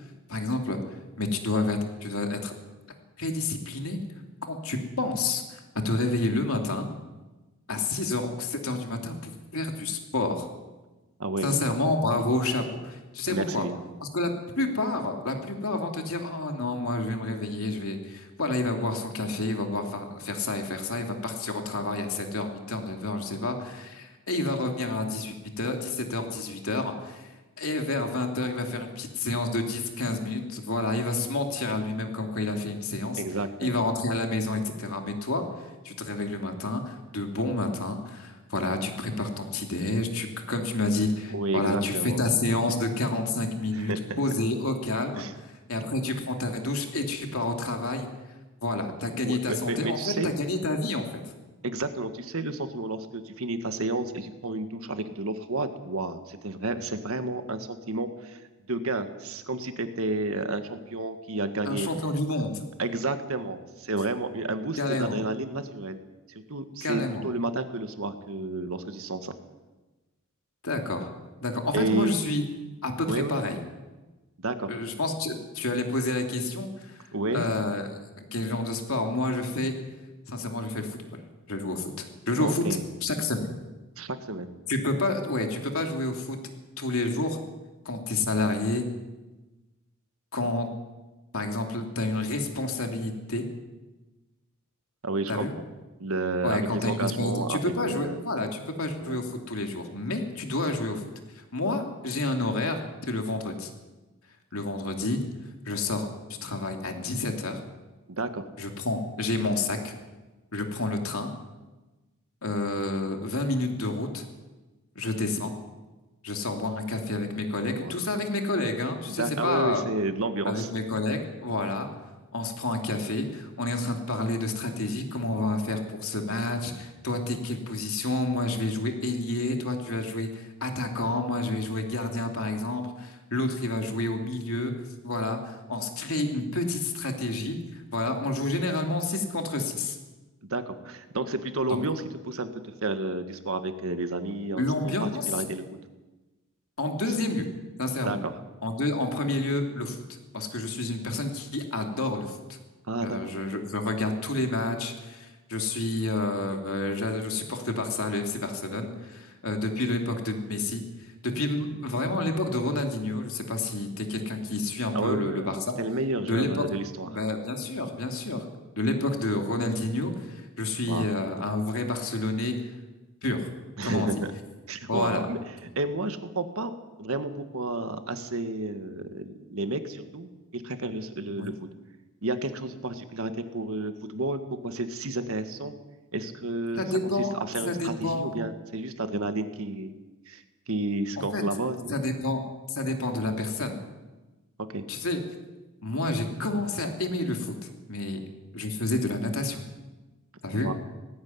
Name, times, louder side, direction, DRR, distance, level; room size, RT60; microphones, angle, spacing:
voice 1, 0.3-0.8 1.2-2.5 3.2-4.0 4.5-6.9 7.7-10.5 11.4-13.7 14.0-14.3 14.6-27.3 27.6-33.2 33.6-35.4 35.8-45.2 45.7-48.1 48.6-51.2 61.6-62.6 64.8-65.2 66.8-67.2 70.6-71.1 71.4-72.4 72.8-73.6 74.7-77.0 77.3-77.9 78.2-79.8 80.3-81.2 81.5-82.6 83.0-83.5 84.7-86.4 86.8-87.4 87.8-88.9 90.3-90.7 91.3-93.4 95.3-95.5 96.4-101.0 101.5-103.7 104.5-105.2 105.7-107.6 108.6-109.9 110.5-111.3 112.4-114.2 114.9-115.5 116.2-119.8 120.5-121.9 122.3-134.7 135.0-137.6 137.9-140.0 141.7-141.8 144.6-145.3 146.8-147.5 147.8-148.2 148.6-150.0 150.3-152.6 153.0-160.8 161.2-165.8 166.3-166.6 167.0-168.4 168.8-172.5 173.2-173.5 173.8-174.1 174.9-175.2 181.3-181.5 186.7-187.3 187.6-188.4 191.2-191.4 191.9-193.8 194.9-195.2 195.8-198.2 198.5-199.6 200.4-200.7, left 2 dB, 75° left, 4 dB, 2.9 m, -29 dB
voice 2, 11.2-11.8 13.3-13.8 33.2-33.8 41.3-42.2 43.7-44.2 45.1-45.3 49.2-50.3 51.6-58.4 58.7-61.9 62.8-66.0 66.3-69.3 71.7-72.1 73.1-73.4 74.4-74.7 77.1-77.5 82.4-82.8 84.0-84.5 95.0-95.6 96.0-98.2 99.0-99.2 108.1-108.4 117.7-118.0 119.1-120.7 140.5-145.6 148.0-148.3 152.9-153.2 164.9-165.5 165.8-167.1 170.8-171.1 173.8-174.3 174.7-176.7 177.0-181.5 182.2-185.7 186.1-187.0 187.5-189.9 190.3-192.0 194.7-194.8 200.6-200.7, right 2 dB, 70° right, 9 dB, 1.7 m, -31 dB
18.0 x 15.5 x 9.7 m, 1.2 s
head